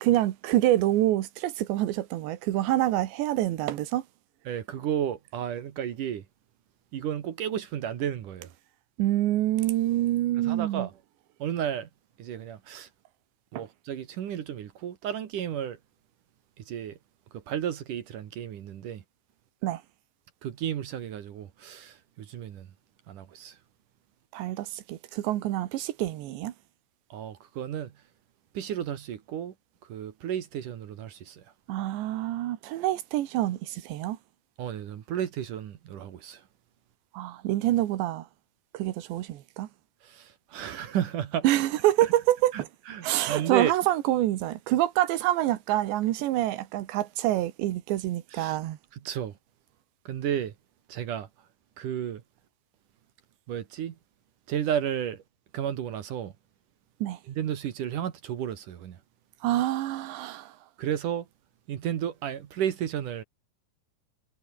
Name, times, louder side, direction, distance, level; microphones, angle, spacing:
voice 1, 0.0-4.0 9.0-10.9 13.6-13.7 19.6-19.8 24.3-26.5 31.7-34.2 37.1-38.3 38.7-39.7 41.4-42.7 43.0-48.8 57.0-57.2 59.4-60.6, right 14 dB, 90° right, 3.6 m, -26 dB
voice 2, 4.5-6.2 6.9-8.5 10.4-10.9 11.4-11.9 12.2-12.9 13.5-15.8 16.6-17.0 17.3-19.0 20.4-22.7 23.1-23.6 27.1-28.0 28.5-29.5 29.8-31.5 34.6-36.5 40.0-41.4 42.0-42.1 42.5-43.7 48.3-48.6 48.9-49.4 50.0-50.5 50.9-51.3 51.8-52.2 53.5-54.0 54.5-55.2 55.5-56.3 57.3-59.0 60.8-61.3 61.7-63.2, right 9 dB, 60° right, 2.7 m, -33 dB
omnidirectional pair, 4.9 m